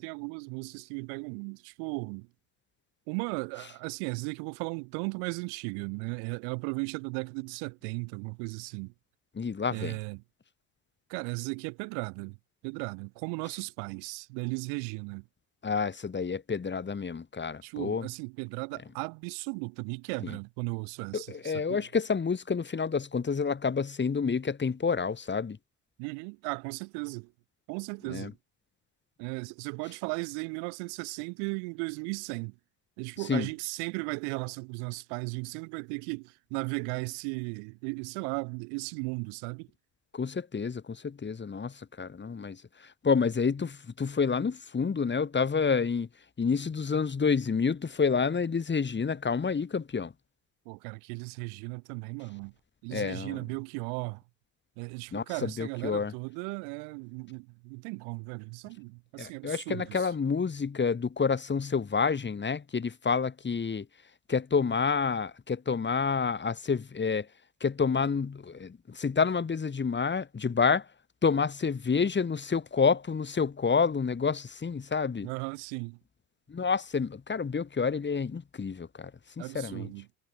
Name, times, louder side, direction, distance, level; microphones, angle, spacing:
voice 1, 0.0-2.3 3.1-8.9 9.7-10.2 11.1-12.4 12.6-15.2 17.6-21.8 26.0-27.3 27.7-28.4 29.2-32.5 33.0-39.7 50.7-52.5 52.8-54.2 54.8-60.1 75.2-76.0 79.4-80.1, right 40 dB or more, 80° right, 7.5 m, -36 dB
voice 2, 9.4-9.9 15.6-18.1 20.2-20.4 21.1-25.6 28.1-28.3 33.3-33.5 40.1-46.1 46.4-50.1 52.9-53.4 55.1-56.1 59.2-63.9 64.3-67.3 67.6-70.9 71.2-75.3 76.5-79.1 79.4-79.9, left 5 dB, 30° left, 5.5 m, -29 dB
supercardioid pair, 85°, 39 cm